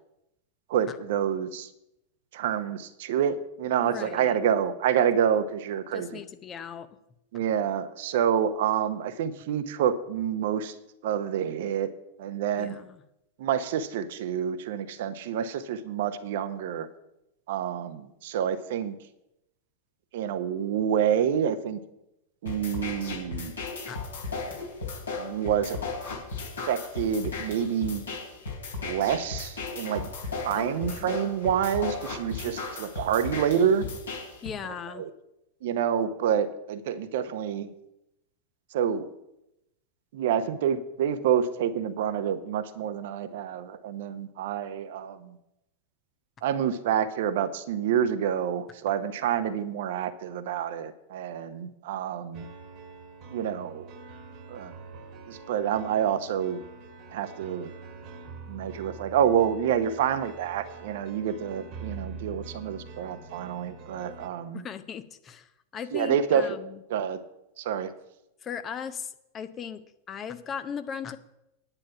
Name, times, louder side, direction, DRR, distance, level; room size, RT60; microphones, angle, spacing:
voice 1, 0.7-1.7 2.3-6.2 7.3-10.7 11.0-11.9 12.2-12.8 13.4-16.9 17.5-18.9 20.1-21.8 22.4-23.5 25.1-25.8 26.7-28.0 28.8-30.1 30.4-33.9 34.9-35.1 35.6-37.7 38.7-39.1 40.1-45.4 46.4-52.4 53.3-53.9 54.5-54.7 55.3-56.6 57.1-57.7 58.5-64.6 65.9-66.6 66.9-67.2 67.6-67.9, right 8 dB, 55° right, 11 dB, 0.9 m, -28 dB
voice 2, 3.8-4.4 5.9-6.9 12.6-13.0 23.9-24.0 30.5-31.1 32.4-32.6 34.4-35.1 64.5-66.8 68.4-71.2, left 7 dB, 25° left, 11 dB, 0.8 m, -38 dB
sound 1, 22.5-34.5, left 4 dB, 70° left, 4.2 m, -36 dB
sound 2, 52.3-64.3, right 4 dB, 40° right, 1.5 m, -44 dB
10.0 x 8.8 x 5.8 m, 0.86 s
figure-of-eight pair, 90°, 0 cm